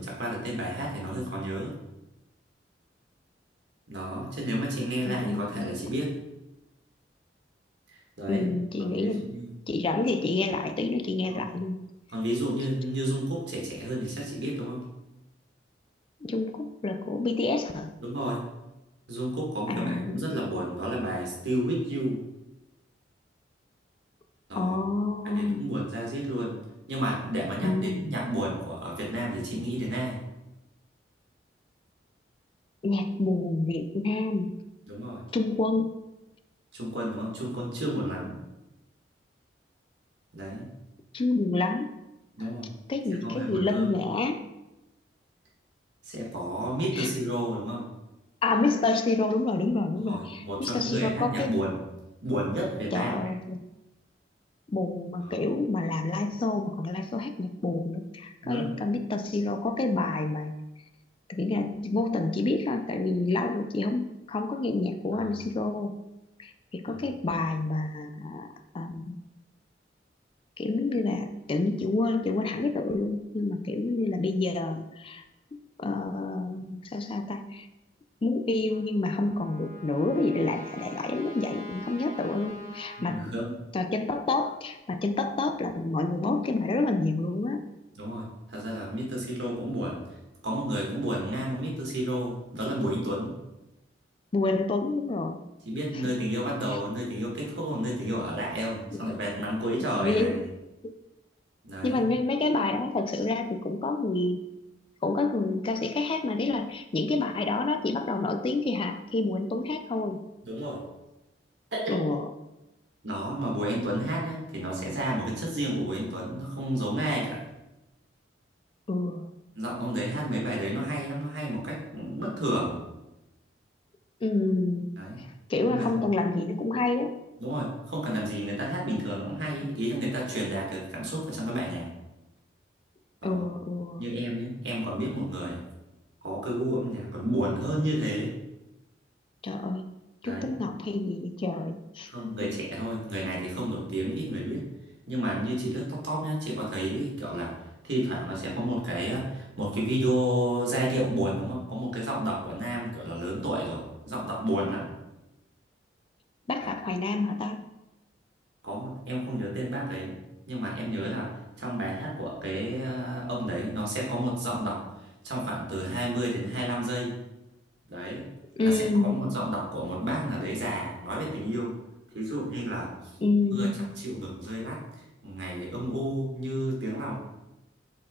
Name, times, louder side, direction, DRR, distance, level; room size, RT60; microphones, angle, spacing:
voice 1, 0.0-1.7 3.9-6.1 7.9-8.5 8.9-9.5 11.3-11.5 12.1-14.8 18.0-18.4 19.1-22.2 24.5-24.8 25.3-26.6 26.9-30.2 34.9-35.2 36.7-38.4 40.3-40.7 42.4-42.7 43.2-43.9 46.0-47.8 50.0-51.8 52.2-53.1 55.2-55.5 58.4-58.7 65.1-65.4 66.8-67.1 83.0-83.5 88.0-90.0 90.4-93.3 95.6-100.3 101.6-102.0 110.4-110.8 111.7-111.9 113.0-117.4 119.5-122.8 125.0-125.2 125.6-125.9 127.4-131.9 133.2-133.4 134.0-135.6 136.2-138.3 140.2-140.5 142.1-144.6 145.1-147.5 147.8-154.9 158.6-160.1 160.5-161.3 161.6-167.1 167.9-168.3 168.6-171.7 172.1-172.9 173.5-173.7 174.0-174.8 175.2-177.1, right 1 dB, 75° right, -2 dB, 1.6 m, -31 dB
voice 2, 5.0-5.9 8.3-9.3 9.7-11.8 16.2-17.9 19.7-20.3 24.5-25.7 27.6-28.1 32.8-34.6 35.3-35.9 41.1-41.9 42.4-42.5 42.9-44.4 46.9-47.1 48.4-51.5 52.9-53.6 54.7-60.5 61.3-66.0 66.4-69.2 70.6-75.2 75.8-77.7 78.2-83.2 83.7-87.6 94.3-95.4 95.9-96.2 99.0-99.1 99.8-100.5 100.8-100.9 101.8-104.4 105.0-110.2 111.9-112.3 118.9-119.3 124.2-127.1 128.9-129.0 133.2-134.0 139.4-139.9 140.2-142.5 156.5-157.7 168.6-169.4 173.2-174.0, left 3 dB, 30° left, 8 dB, 0.3 m, -28 dB
Trumpet, 78.7-83.2, left 2 dB, 20° right, 1.1 m, -45 dB
6.5 x 4.2 x 3.7 m, 0.97 s
head